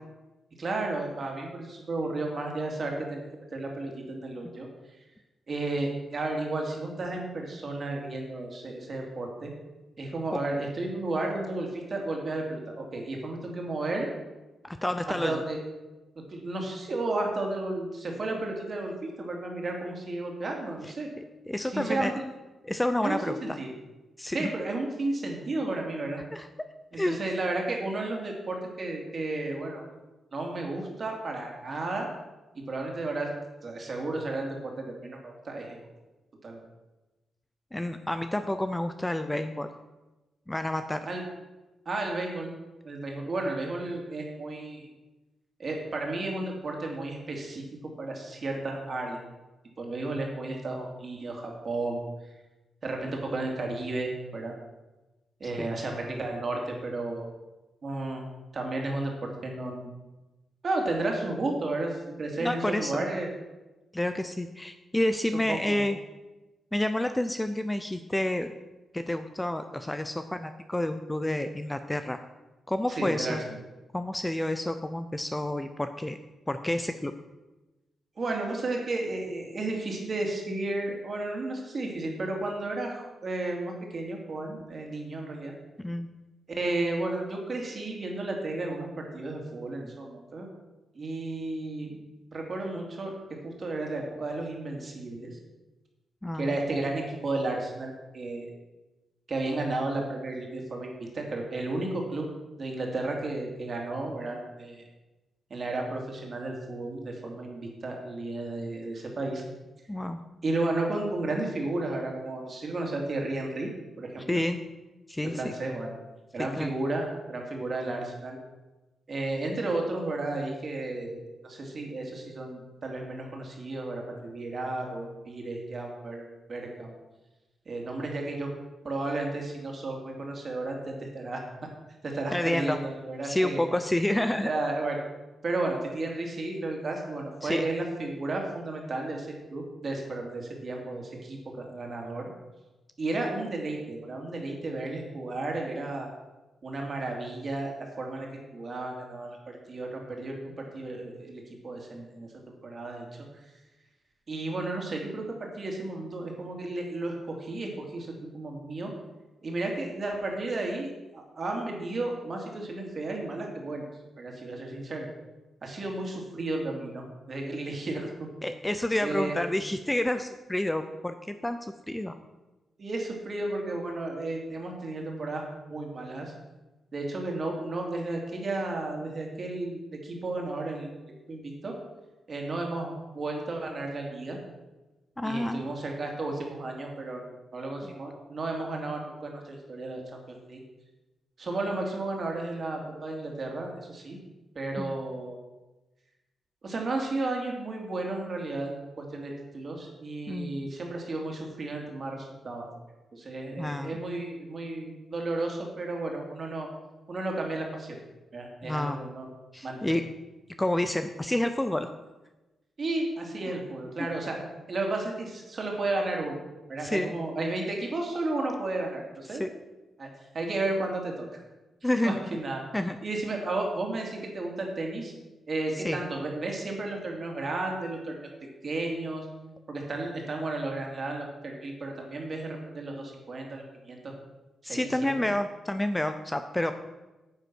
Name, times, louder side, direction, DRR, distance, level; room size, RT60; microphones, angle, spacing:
voice 1, 0.6-4.7 5.5-9.5 10.0-14.1 15.0-15.6 16.3-21.1 21.7-22.2 23.0-23.7 24.3-26.2 26.9-29.8 30.3-32.1 32.5-33.3 33.6-35.8 36.4-36.6 41.0-41.2 41.9-42.5 42.8-44.9 45.6-49.2 49.8-52.0 52.8-54.5 55.4-57.3 57.8-58.2 58.5-59.9 60.6-63.3 65.5-65.8 72.9-73.4 78.2-85.5 86.6-90.5 90.9-91.9 92.3-95.4 96.3-98.5 99.3-102.3 102.6-104.8 105.5-109.4 110.4-113.7 114.0-114.4 115.2-115.9 116.3-118.4 119.1-126.9 127.7-128.5 128.8-131.4 132.0-133.6 134.4-135.0 135.4-142.3 143.0-146.1 146.6-152.3 152.6-153.3 154.3-158.9 159.4-163.8 164.2-165.1 165.6-168.3 169.0-169.4 172.8-176.3 176.9-180.9 181.3-181.7 182.3-184.4 185.2-187.2 187.5-190.6 191.4-194.2 194.5-195.4 196.6-202.7 203.1-206.7 207.1-208.0 208.3-209.3 209.6-209.9 212.8-214.3 214.7-216.4 216.7-219.4 220.0-220.1 220.3-221.4 221.8-222.6 223.0-225.1 225.5-228.3 228.6-229.3 229.7-234.1 234.6-235.3, right 2 dB, 40° right, 1 dB, 2.6 m, -33 dB
voice 2, 14.6-15.4 21.5-22.1 22.6-23.6 24.2-24.5 26.3-26.5 27.0-27.3 37.7-39.7 40.5-41.0 55.4-55.7 62.4-62.9 63.9-66.0 66.7-68.5 68.9-72.2 72.7-73.4 73.9-76.2 76.5-77.1 85.8-86.1 96.2-96.6 109.9-110.2 114.3-114.6 115.1-115.4 116.5-116.7 132.3-132.8 133.2-134.5 137.4-137.7 168.4-171.6 171.9-172.2 185.2-185.7 194.8-195.0 200.3-200.7 203.6-204.0 208.6-209.0 209.5-210.0 210.6-211.9 213.5-213.6 216.8-217.1 219.3-219.5 221.8-222.4 222.7-223.0 225.8-226.0 234.6-236.8, left 1 dB, 10° left, 8 dB, 0.5 m, -29 dB
9.4 x 8.1 x 6.1 m, 1.1 s
wide cardioid pair, 125°, 0 cm